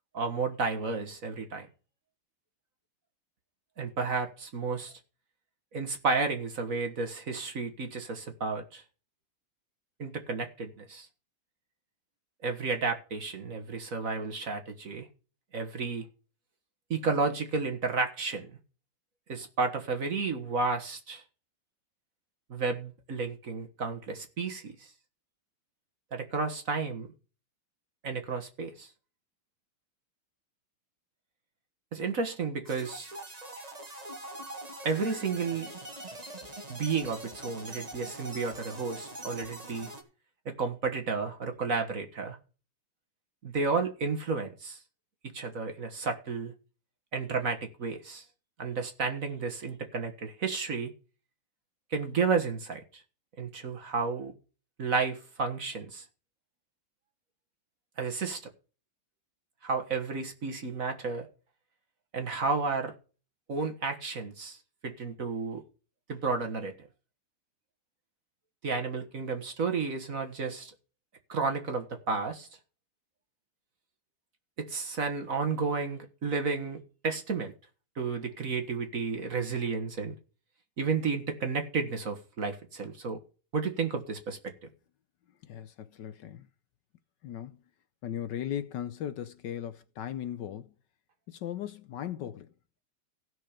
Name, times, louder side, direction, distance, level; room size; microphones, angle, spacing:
voice 1, 0.1-1.7 3.8-4.9 5.7-8.8 10.0-11.1 12.4-15.1 15.5-16.1 16.9-18.5 19.3-21.2 22.5-24.9 26.1-27.1 28.0-28.9 31.9-33.1 34.8-35.7 36.7-39.9 40.4-42.4 43.4-44.8 45.2-46.5 47.1-48.2 48.6-50.9 51.9-53.0 53.4-54.3 54.8-56.0 58.0-58.4 59.6-61.3 62.1-62.9 63.5-64.6 64.8-65.6 66.1-66.9 68.6-70.7 71.3-72.5 74.6-77.5 77.9-80.1 80.8-83.2 83.5-84.4, right 4 dB, 45° right, 1.7 m, -32 dB
sound 1, 32.7-40.0, right 1 dB, 20° right, 1.9 m, -43 dB
voice 2, 85.4-86.5 87.2-87.6 88.0-90.7 91.3-92.5, left 10 dB, 70° left, 1.2 m, -37 dB
15.5 x 6.4 x 5.0 m
omnidirectional pair, 2.3 m